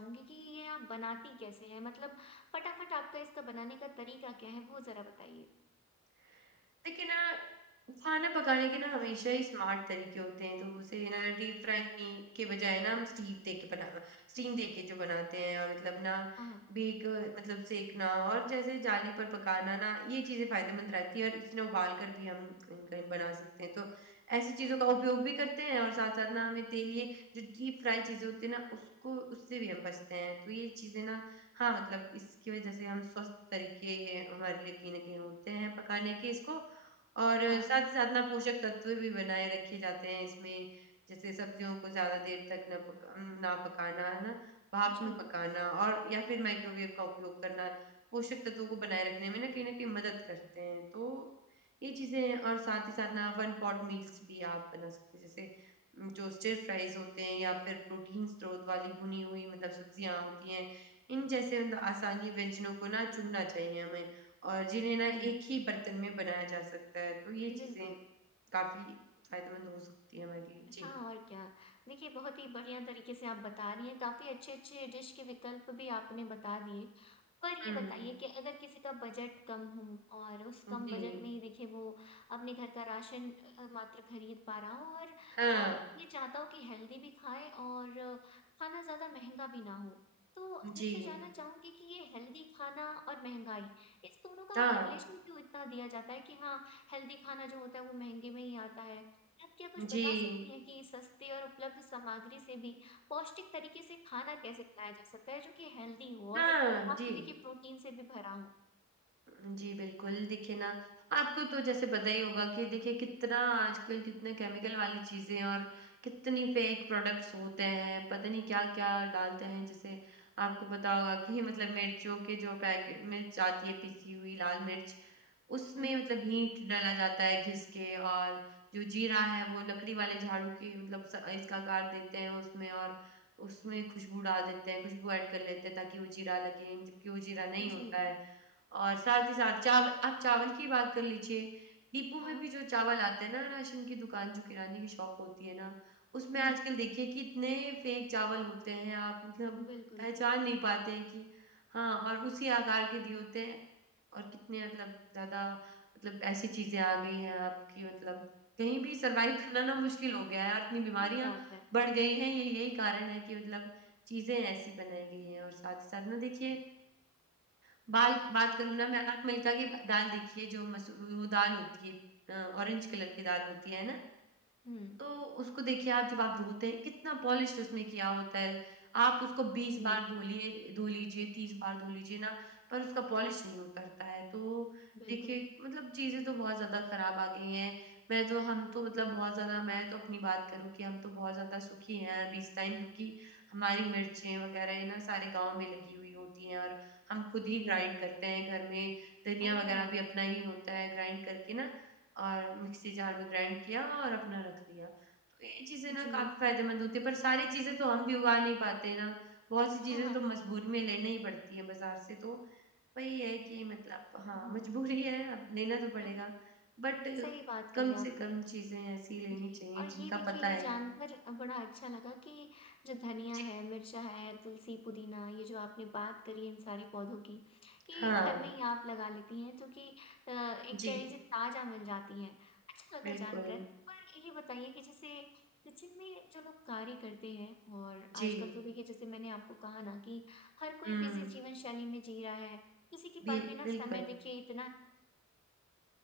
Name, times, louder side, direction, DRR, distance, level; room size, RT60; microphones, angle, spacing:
voice 1, 0.0-5.5 16.4-16.6 24.6-24.7 37.5-37.7 45.0-45.2 65.1-65.3 67.5-68.0 70.7-90.0 90.4-99.0 99.4-100.2 100.4-105.0 105.3-106.5 106.9-108.5 125.7-126.0 137.6-138.0 142.2-142.4 146.3-146.6 149.6-150.1 159.0-159.2 161.0-161.7 174.6-175.0 179.6-180.0 184.9-185.4 197.5-197.9 199.4-199.9 205.9-206.3 209.8-210.2 214.3-214.7 216.0-216.2 217.2-218.4 219.3-235.3 235.6-242.6 242.9-244.7, left 3 dB, 30° left, 9 dB, 0.6 m, -45 dB
voice 2, 6.8-7.4 8.0-16.4 16.7-36.9 37.2-40.7 41.1-44.4 44.7-47.7 48.1-51.3 51.8-55.5 56.0-64.1 64.4-67.9 68.5-68.9 69.3-69.9 70.1-70.9 77.6-78.0 80.7-81.2 85.4-85.8 90.6-91.2 94.5-94.9 99.8-100.5 106.3-107.2 109.3-125.2 125.5-128.4 128.7-138.1 138.7-145.7 146.1-149.7 150.0-151.2 151.7-153.6 154.1-155.8 156.0-158.2 158.6-161.3 161.7-163.7 164.1-166.6 167.9-172.0 172.3-174.0 175.0-201.7 202.2-204.9 205.4-209.2 209.5-212.4 213.0-216.3 216.8-217.3 217.7-220.7 227.9-228.5 230.8-231.0 233.0-233.6 238.1-238.5 240.8-241.3 243.2-244.1, right 4 dB, 55° right, 5 dB, 1.0 m, -36 dB
8.7 x 7.8 x 3.7 m, 0.87 s
head